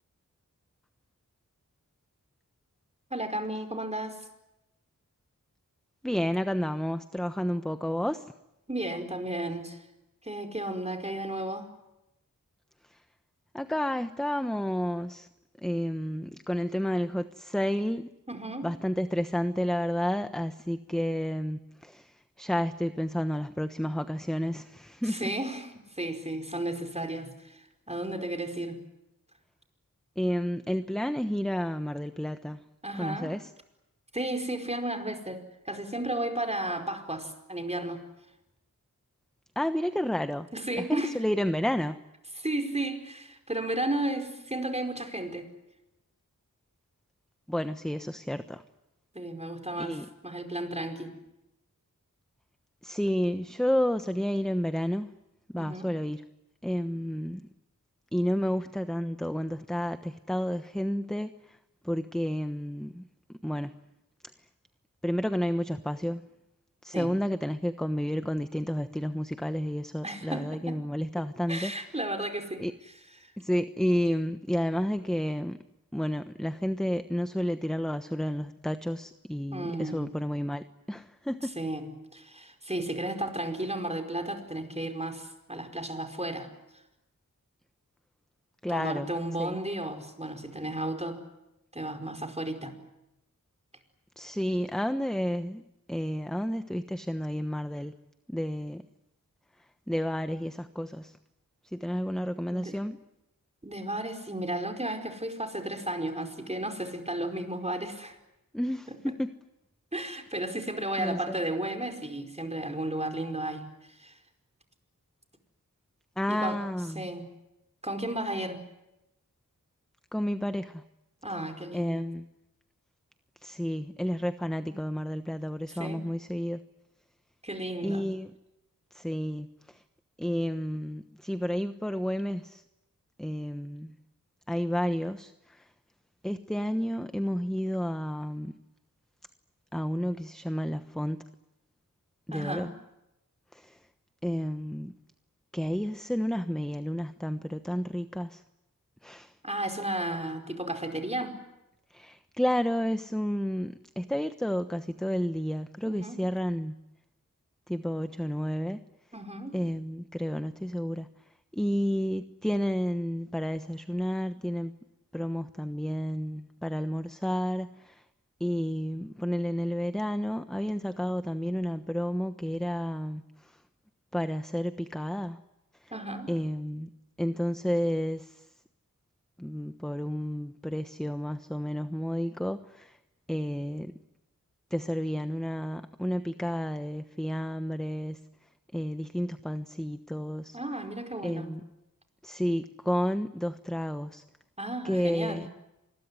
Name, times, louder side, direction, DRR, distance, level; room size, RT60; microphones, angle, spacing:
voice 1, 3.1-4.3 8.7-9.8 10.2-11.7 18.3-18.7 25.1-28.8 32.8-33.3 34.1-38.0 40.5-41.2 42.4-45.5 49.1-51.1 55.6-55.9 66.9-67.1 70.0-70.8 71.5-72.9 73.2-73.3 79.5-80.2 81.5-86.5 88.7-91.2 91.7-92.8 102.5-102.8 103.6-108.2 108.9-109.0 109.9-114.2 116.3-116.6 116.9-117.3 117.8-118.6 121.2-122.1 125.7-126.0 127.4-128.1 142.3-142.7 149.4-151.4 155.9-156.2 159.1-159.6 175.9-176.3 190.5-191.6 194.6-195.5, right 1 dB, 20° right, 5 dB, 4.9 m, -34 dB
voice 2, 6.0-8.3 12.9-13.0 13.5-15.3 15.6-18.1 18.6-25.3 30.2-32.6 33.0-33.5 39.5-40.5 40.7-42.0 47.5-48.6 49.8-50.0 52.8-55.1 55.5-56.2 56.6-57.4 58.1-61.6 61.8-63.0 63.3-63.7 65.0-66.2 66.8-71.7 72.6-72.7 73.4-75.6 75.9-81.5 88.6-89.1 89.4-89.6 94.2-95.6 95.9-97.9 98.3-98.8 99.9-101.2 101.6-103.0 108.5-109.3 111.0-111.4 116.2-117.0 120.1-120.8 121.7-122.2 123.4-126.6 127.8-128.3 128.9-129.8 130.2-132.6 133.2-133.9 134.5-135.7 136.2-138.5 139.7-141.2 142.3-142.7 143.5-143.8 144.2-144.9 145.5-148.4 149.0-149.3 151.9-156.7 157.7-158.8 159.5-161.1 161.6-164.7 165.1-168.0 168.4-173.6 174.1-175.4 175.8-175.9 176.3-176.9 177.2-178.4 179.4-183.0 183.3-183.9 184.7-188.2 188.7-190.6 191.2-191.6 192.2-194.2 194.8-195.5, equal, ahead, 10 dB, 1.1 m, -31 dB
26.5 x 21.5 x 9.7 m, 0.92 s
wide cardioid pair, 40°, 34 cm